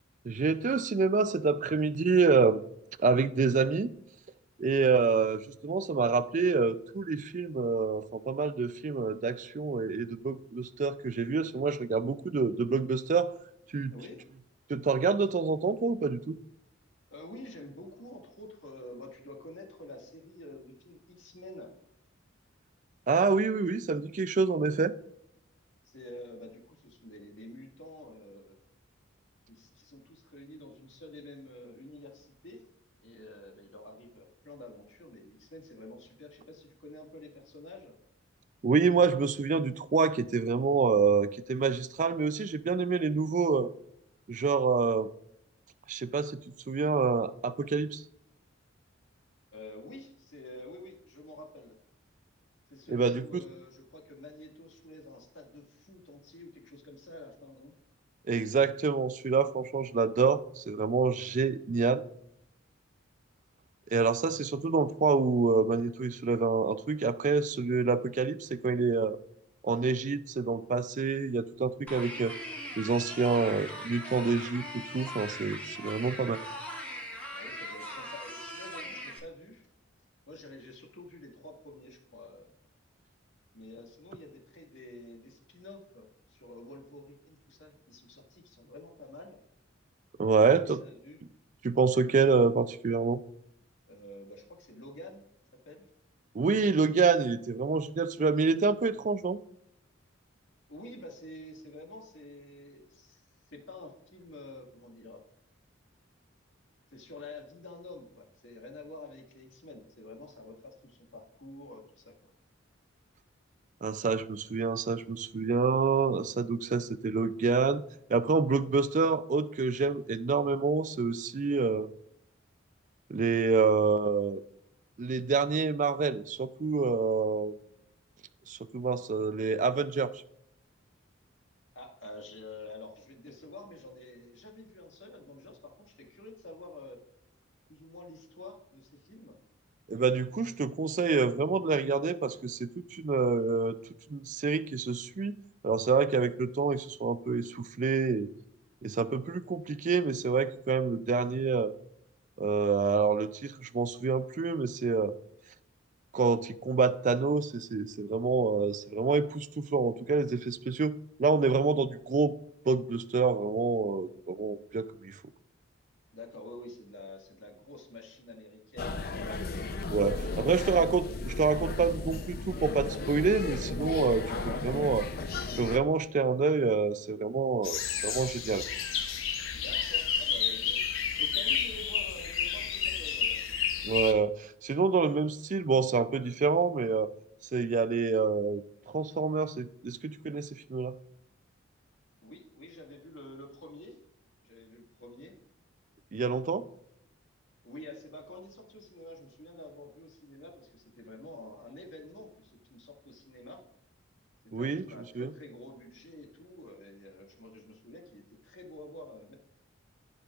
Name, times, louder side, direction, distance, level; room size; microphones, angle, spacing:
voice 1, 0.3-2.6 3.0-3.9 4.6-13.3 13.7-13.9 14.7-16.4 23.1-24.9 38.6-43.7 44.3-45.1 45.9-46.4 46.7-48.0 52.9-53.3 58.3-62.0 63.9-69.2 69.6-72.3 72.8-76.4 90.2-90.8 91.6-93.2 96.3-99.4 113.8-117.8 118.1-121.9 123.1-124.4 125.0-127.5 128.5-130.1 139.9-143.8 144.1-145.4 145.6-148.3 148.8-151.7 152.4-155.2 156.1-162.3 162.7-165.1 169.9-175.1 175.6-178.6 183.8-187.1 187.5-188.6 188.9-190.9 196.1-196.7 204.5-204.8 205.2-205.3, right 4 dB, 40° right, 0.4 m, -27 dB
voice 2, 13.9-14.2 17.1-21.8 25.8-28.6 29.5-32.6 33.0-37.9 49.5-51.8 52.7-57.7 77.3-79.7 80.3-82.5 83.5-89.4 90.3-91.2 93.9-95.2 95.6-95.9 100.7-105.2 106.9-112.3 131.8-137.0 137.7-139.4 166.1-169.3 170.2-170.9 179.5-183.4 192.2-194.0 194.4-195.4 197.6-203.6 204.6-209.3, left 1 dB, 65° left, 1.9 m, -48 dB
sound 1, 71.9-79.2, equal, 5° left, 1.6 m, -40 dB
sound 2, 168.8-175.8, left 3 dB, 50° left, 0.6 m, -35 dB
sound 3, 177.6-184.1, left 8 dB, 85° left, 0.9 m, -31 dB
15.0 x 5.2 x 2.4 m
head